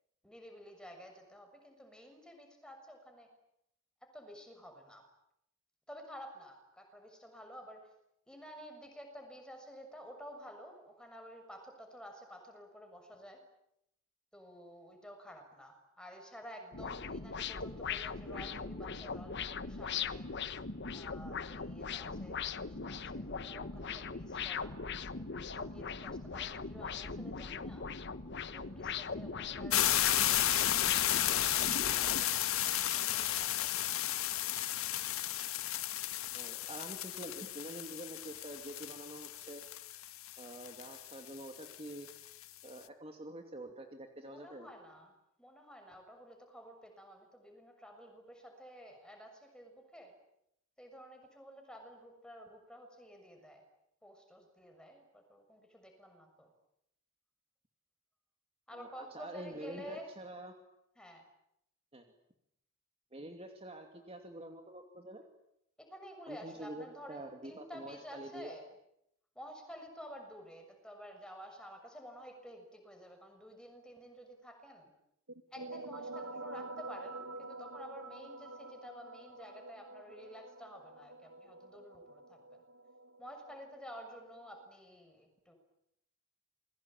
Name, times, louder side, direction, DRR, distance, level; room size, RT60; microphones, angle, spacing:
voice 1, 0.2-3.3 4.1-5.1 5.9-7.9 8.3-13.4 14.3-20.3 20.9-24.7 25.1-27.8 28.4-34.1 44.2-50.1 50.8-53.6 54.0-56.5 58.7-60.1 61.0-61.3 65.8-68.7 69.3-74.9 75.5-82.6 83.2-85.6, equal, 5° left, 4 dB, 6.7 m, -52 dB
sound 1, 16.7-32.2, left 5 dB, 55° left, 1.2 m, -40 dB
sound 2, 29.7-42.4, left 12 dB, 80° left, 1.5 m, -33 dB
voice 2, 36.3-39.6 40.4-42.1 42.6-44.7 58.7-60.5 61.9-62.0 63.1-65.2 66.3-68.5, right 1 dB, 30° right, 4 dB, 2.7 m, -47 dB
sound 3, 75.3-84.7, right 2 dB, 80° right, 2.1 m, -48 dB
28.5 x 22.5 x 9.0 m, 0.80 s
head